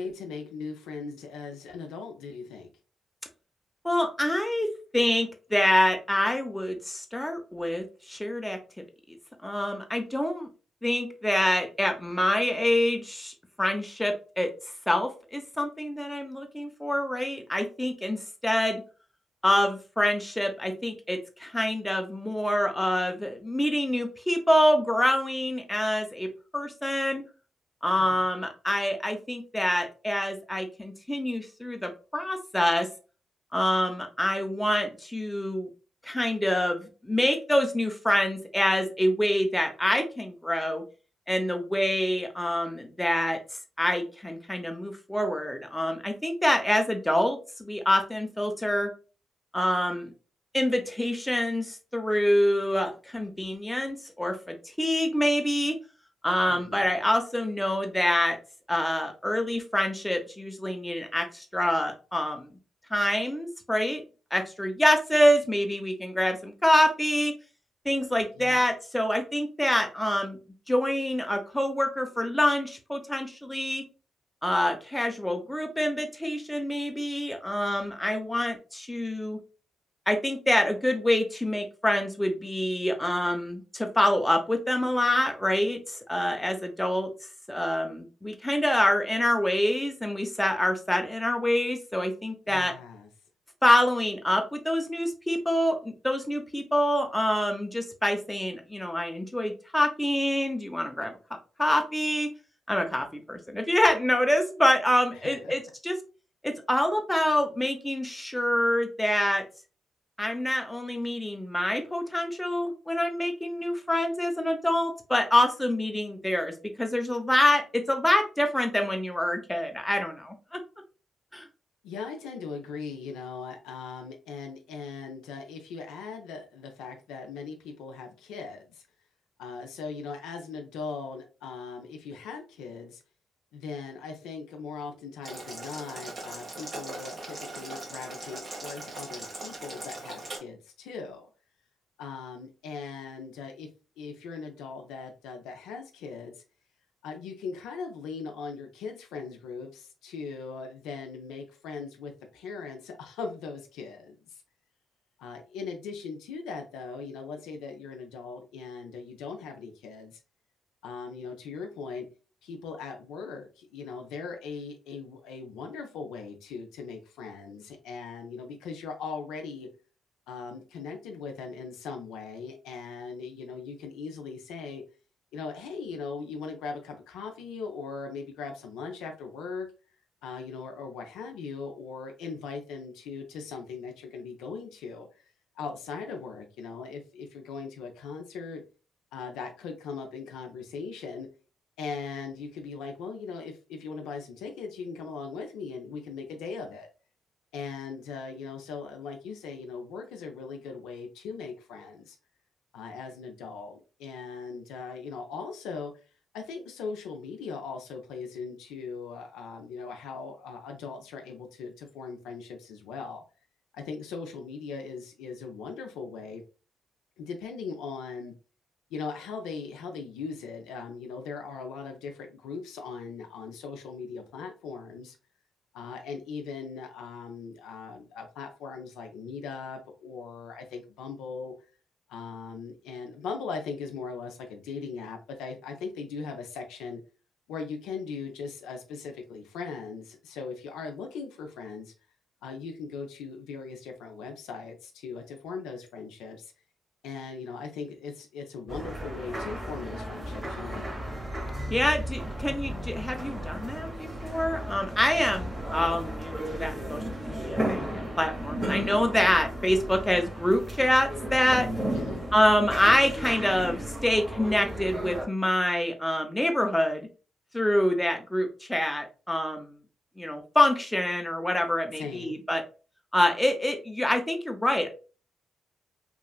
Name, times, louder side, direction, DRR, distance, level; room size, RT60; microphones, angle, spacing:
voice 1, 0.0-2.7 27.9-28.3 56.5-56.9 68.4-68.6 92.5-93.1 105.2-105.5 121.8-128.8 129.4-133.0 133.5-141.3 142.0-143.7 144.0-146.4 147.0-154.4 155.2-160.2 160.8-162.1 162.4-169.7 170.3-174.8 175.3-179.7 180.2-185.1 185.6-188.6 189.1-191.3 191.8-196.9 197.5-202.2 202.7-205.9 206.3-213.2 213.7-216.4 217.2-218.3 218.9-225.2 225.7-231.5 232.1-237.0 237.5-241.9 242.4-246.5 247.0-250.8 261.9-262.3 271.9-272.4, left 5 dB, 80° left, 4 dB, 0.4 m, -39 dB
voice 2, 3.8-8.6 9.1-9.2 9.4-10.5 10.8-13.3 13.6-14.5 14.9-18.8 19.4-27.2 27.8-32.9 33.5-35.7 36.0-40.8 41.3-43.4 43.8-48.9 49.5-50.1 50.5-55.8 56.2-58.4 58.7-62.5 62.9-64.0 64.3-67.3 67.8-70.4 70.7-73.8 74.4-79.4 80.1-87.1 87.5-92.7 93.6-101.2 101.6-102.3 102.7-106.0 106.4-109.4 110.2-120.6 121.3-121.5 251.7-261.7 262.3-267.1 267.5-269.7 270.2-272.6 273.1-274.9, left 1 dB, 10° left, 5 dB, 0.7 m, -26 dB
Boiling, 135.2-140.4, right 2 dB, 50° right, 1.1 m, -40 dB
sound 1, 248.7-265.3, right 1 dB, 25° right, 0.9 m, -34 dB
3.0 x 2.4 x 2.3 m, 0.34 s
hypercardioid pair, 45°, 0 cm